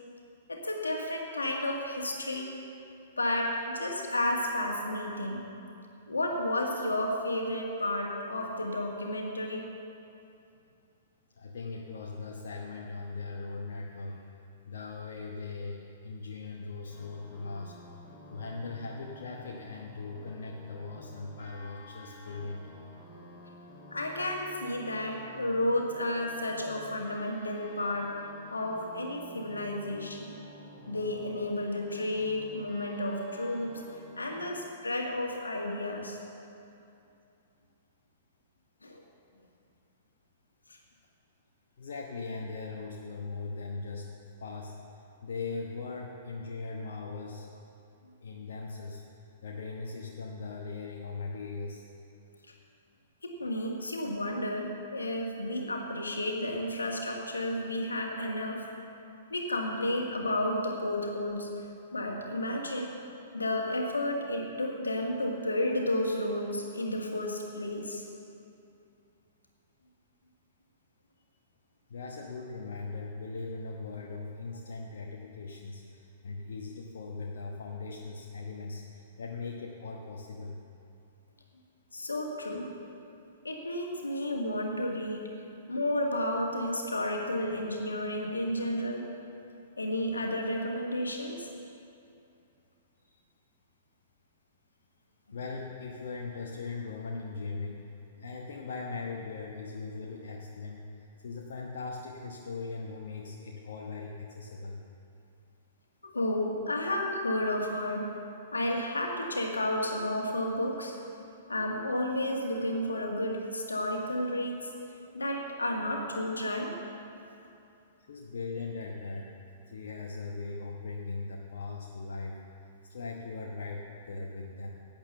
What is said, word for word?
It's a different kind of history, but just as fascinating. What was your favorite part of the documentary? I think it was the segment on their road network, the way they engineered those road cars to handle heavy traffic and to connect the Warsaw Empire was just brilliant. I can see that roads are such a fundamental part of any civilization. They enable the trade, movement of troops, and the spread of ideas. Exactly, and their roads were more than just paths. They were engineered marvels in themselves. The drainage system, the layering of materials. It makes you wonder if we appreciate the infrastructure we have enough. We complain about the potholes, but imagine the effort it took them to build those roads in the first place. That's a good reminder. We live in a world of instant gratifications and easy to forget the foundations elements that make it all possible. So true. It makes me want to read more about the historical engineering in general. Any other recommendations? Well, if you are interested in Roman engineering, anything by Mary Beard is usually excellent. She's a fantastic historian who makes it all very accessible. Oh, I have heard of her. I'll have to check out some of her books. I'm always looking for a good historical reads that are not too dry. She's brilliant at that. She has a way of bringing the past to life. It's like you are right there with them.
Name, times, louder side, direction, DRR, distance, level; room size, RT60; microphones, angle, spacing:
voice 1, 0.5-2.5 3.2-5.4 6.1-9.7 23.9-28.1 28.5-30.3 30.9-33.8 34.2-36.2 38.8-39.0 40.7-40.8 53.2-58.7 59.3-61.5 61.9-62.9 63.3-68.1 81.9-82.7 83.4-85.3 85.7-89.0 89.8-91.5 106.0-108.1 108.5-111.0 111.5-114.7 115.1-116.8, left 1 dB, 80° left, 1 dB, 1.8 m, -32 dB
voice 2, 11.4-14.3 14.6-17.7 18.3-22.7 41.8-44.1 44.4-47.5 48.2-49.0 49.4-51.8 71.9-80.6 95.3-97.9 98.2-104.8 118.1-119.3 119.7-122.4 122.9-124.7, left 4 dB, 60° left, -1 dB, 1.1 m, -39 dB
sound 1, 16.9-34.5, left 1 dB, 15° left, 3.6 m, -51 dB
12.0 x 8.9 x 6.9 m, 2.7 s
figure-of-eight pair, 110°, 0 cm